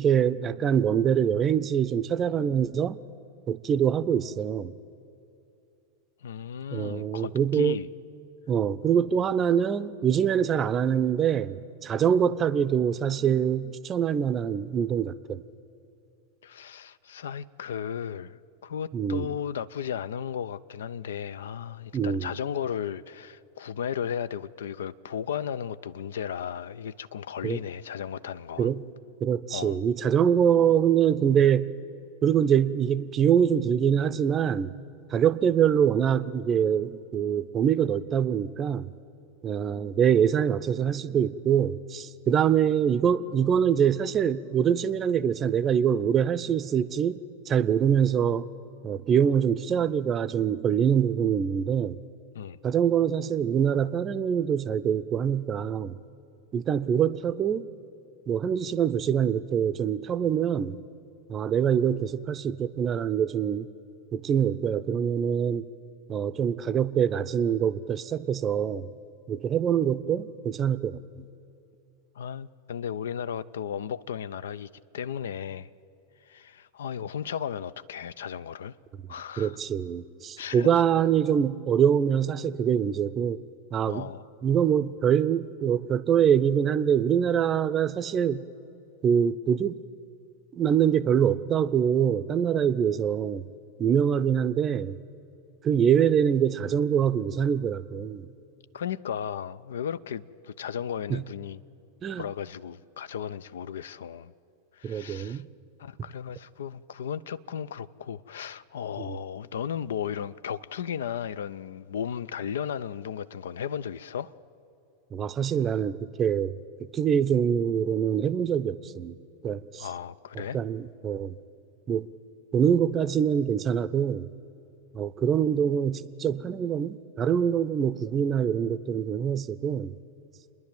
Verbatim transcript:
이렇게 약간 먼 데를 여행지 좀 찾아가면서 걷기도 하고 있어요. 음, 어, 걷기. 그리고, 어, 그리고 또 하나는 요즘에는 잘 안 하는데 자전거 타기도 사실 추천할 만한 운동 같아요. 사이클. 음, 그것도 나쁘지 않은 것 같긴 한데, 아, 일단 음, 자전거를 구매를 해야 되고 또 이걸 보관하는 것도 문제라 이게 조금 그렇, 걸리네, 자전거 타는 건. 그렇, 그렇지. 어, 이 자전거는 근데 그리고 이제 이게 비용이 좀 들기는 하지만 가격대별로 워낙 이게 그 범위가 넓다 보니까 어, 내 예산에 맞춰서 할 수도 있고 그 다음에 이거 이거는 이제 사실 모든 취미라는 게 그렇잖아. 내가 이걸 오래 할 수 있을지 잘 모르면서 어, 비용을 좀 투자하기가 좀 걸리는 부분이 있는데 음, 자전거는 사실 우리나라 다른 일도 잘 돼 있고 하니까 일단 그걸 타고 뭐 한 시간, 두 시간 이렇게 좀 타보면 아, 내가 이걸 계속 할 수 있겠구나라는 게 좀 느낌이 올 거야. 그러면은 어, 좀 가격대 낮은 거부터 시작해서 이렇게 해보는 것도 괜찮을 것 같아요. 아, 근데 우리나라가 또 원복동의 나라이기 때문에, 아, 이거 훔쳐가면 어떡해, 자전거를. 그렇지. 보관이 좀 어려우면 사실 그게 문제고, 아, 어, 이거 뭐 별, 뭐 별도의 얘기긴 한데, 우리나라가 사실 그 도둑 맞는 게 별로 없다고, 딴 나라에 비해서 유명하긴 한데, 그 예외되는 게 자전거하고 우산이더라고요. 그니까, 왜 그렇게 또 자전거에는 눈이 돌아가지고 가져가는지 모르겠어. 그러게. 아, 그래가지고, 그건 조금 그렇고, 음. 어, 너는 뭐 이런 격투기나 이런 몸 단련하는 운동 같은 건 해본 적 있어? 아, 사실 나는 그렇게 격투기 종류로는 해본 적이 없어요. 그러니까 아, 그래? 약간, 어, 뭐, 보는 것까지는 괜찮아도, 어, 그런 운동을 직접 하는 거는, 다른 운동도 뭐, 구기나 이런 것들은 좀 해봤어도,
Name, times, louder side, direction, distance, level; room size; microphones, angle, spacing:
voice 1, 0.0-3.0 3.5-4.7 6.7-7.8 8.5-15.4 18.9-19.3 21.9-22.3 27.4-27.6 28.6-28.8 29.2-31.7 32.2-34.7 35.1-38.9 39.4-48.5 48.8-52.0 52.6-56.0 56.5-57.7 58.3-60.8 61.3-63.7 64.1-65.7 66.1-68.9 69.3-71.0 79.4-83.4 83.7-84.1 84.4-88.4 89.0-89.8 90.5-93.4 93.8-95.0 95.6-98.3 101.1-101.2 102.0-102.2 104.8-105.5 109.0-109.2 115.1-116.5 116.9-119.1 119.4-119.9 120.5-121.3 121.9-122.1 122.5-124.3 124.9-129.9, right 8 dB, 25° right, 0.6 m, -24 dB
voice 2, 6.2-7.9 16.4-28.7 29.5-29.8 52.3-52.6 72.2-75.7 76.3-78.7 79.1-79.6 80.4-80.8 83.9-84.3 98.7-101.6 102.2-104.3 104.7-105.4 105.8-114.3 119.8-120.6, left 8 dB, 60° left, 0.5 m, -35 dB
27.5 x 11.0 x 9.1 m
figure-of-eight pair, 90°, 0 cm